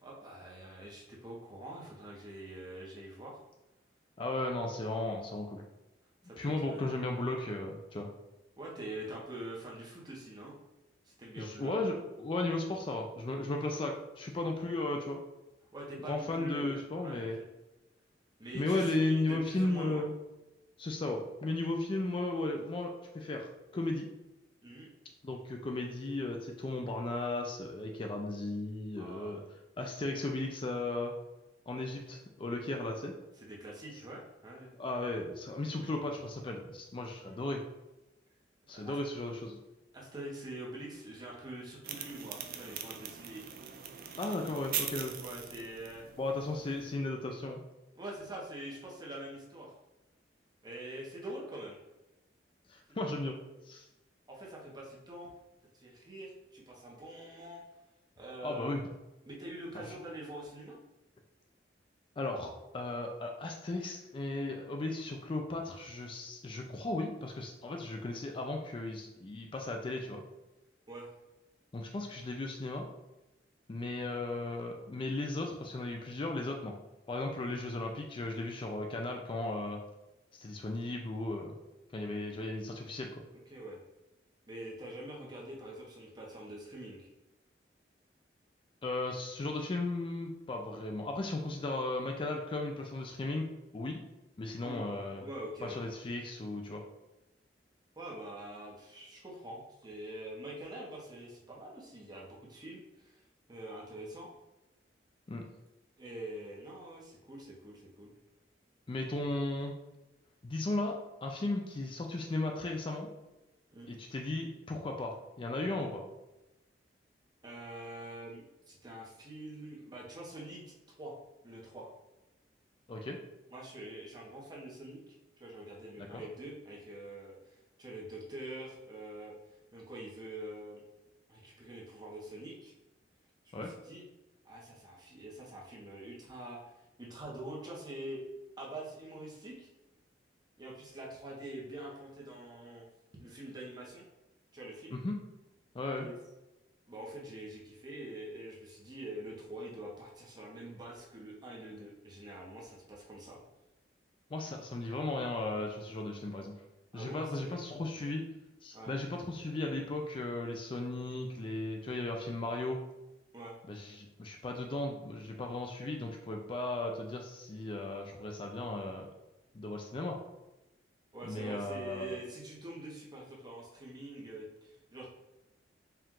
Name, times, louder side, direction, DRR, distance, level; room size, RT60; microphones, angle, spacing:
voice 1, 0.0-3.4 6.2-6.9 8.6-10.5 11.0-11.7 15.7-17.4 18.4-20.0 24.6-24.9 29.0-29.4 33.4-34.7 37.2-37.4 38.7-39.0 39.9-43.4 45.2-46.1 48.0-49.8 50.6-51.8 53.0-53.5 54.3-55.3 55.7-57.6 58.1-58.8 59.3-60.8 70.9-71.1 83.5-83.8 84.5-87.1 94.6-95.8 98.0-103.2 103.5-104.3 106.0-108.1 113.7-113.9 117.4-120.6 121.0-121.1 121.4-121.9 123.5-125.1 125.4-129.3 129.7-130.8 131.3-132.7 133.4-134.0 134.4-136.6 137.0-138.2 138.6-139.7 140.6-142.9 143.2-144.0 144.5-145.0 145.9-146.1 146.9-153.4 156.9-157.6 158.7-158.9 163.3-163.6 171.1-175.1, right 1 dB, 25° right, -3 dB, 1.0 m, -45 dB
voice 2, 4.2-5.6 6.4-8.1 11.4-15.2 16.0-17.4 18.5-20.2 20.8-24.1 25.2-29.4 29.8-31.1 31.7-33.1 34.8-37.6 38.7-39.6 44.2-45.2 46.2-47.6 52.7-53.4 53.6-53.9 58.4-58.8 59.7-60.0 62.2-70.2 71.7-72.9 73.7-76.8 77.1-79.8 80.3-81.6 81.9-83.2 88.8-93.5 93.7-94.0 94.4-95.3 95.6-96.8 105.3-105.5 108.9-109.7 110.4-113.1 113.9-116.0 122.9-123.2 126.0-126.2 133.5-133.7 144.9-145.2 145.7-146.1 154.3-156.5 156.9-158.3 158.6-162.8 163.7-169.1 169.5-170.2 171.2-172.1, left 2 dB, 30° left, 2 dB, 0.4 m, -36 dB
sound 1, 41.8-47.0, right 8 dB, 55° right, 0.4 m, -41 dB
4.5 x 2.5 x 3.7 m, 1.0 s
head